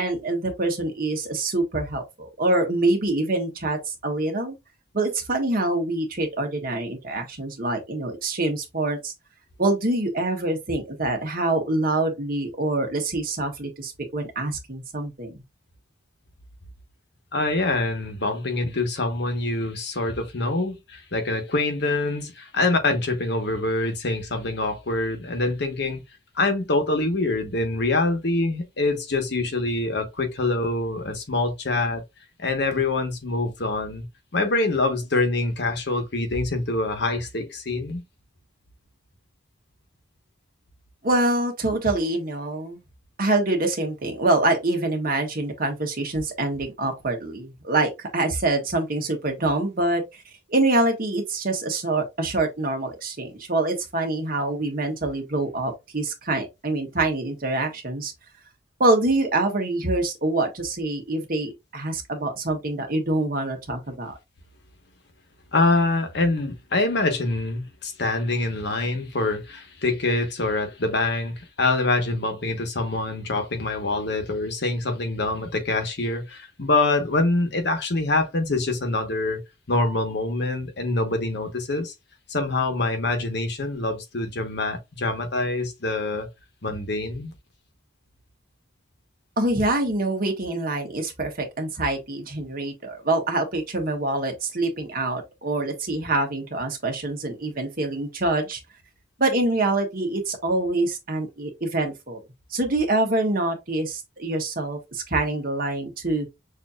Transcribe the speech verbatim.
and the person is super helpful or maybe even chats a little. Well, it's funny how we treat ordinary interactions like, you know, extreme sports. Well, do you ever think that how loudly or let's say softly to speak when asking something? Uh, yeah, and bumping into someone you sort of know, like an acquaintance. I'm, I'm tripping over words, saying something awkward, and then thinking, I'm totally weird. In reality, it's just usually a quick hello, a small chat, and everyone's moved on. My brain loves turning casual greetings into a high stakes scene. Well, totally no. I'll do the same thing. Well, I even imagine the conversations ending awkwardly. Like I said something super dumb, but in reality, it's just a short, a short normal exchange. Well, it's funny how we mentally blow up these kind, I mean, tiny interactions. Well, do you ever rehearse what to say if they ask about something that you don't want to talk about? Uh, and I imagine standing in line for tickets or at the bank. I'll imagine bumping into someone, dropping my wallet, or saying something dumb at the cashier. But when it actually happens, it's just another normal moment and nobody notices. Somehow, my imagination loves to drama- dramatize the mundane. Oh yeah, you know, waiting in line is perfect anxiety generator. Well, I'll picture my wallet slipping out, or let's see, having to ask questions and even feeling judged. But in reality, it's always an e- eventful. So, do you ever notice yourself scanning the line to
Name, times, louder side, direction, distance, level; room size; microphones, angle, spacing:
voice 1, 0.0-4.6 4.9-9.1 9.6-15.4 41.0-42.8 43.2-50.2 50.5-58.1 58.8-64.1 89.4-98.6 99.2-102.2 102.5-106.3, right 2 dB, 50° right, 1.5 m, -25 dB
voice 2, 17.3-26.0 26.3-32.0 32.4-34.0 34.3-38.0 65.5-79.4 79.7-81.9 82.3-86.3 86.6-87.3, left 2 dB, 60° left, 1.2 m, -25 dB
6.4 x 2.8 x 2.4 m
head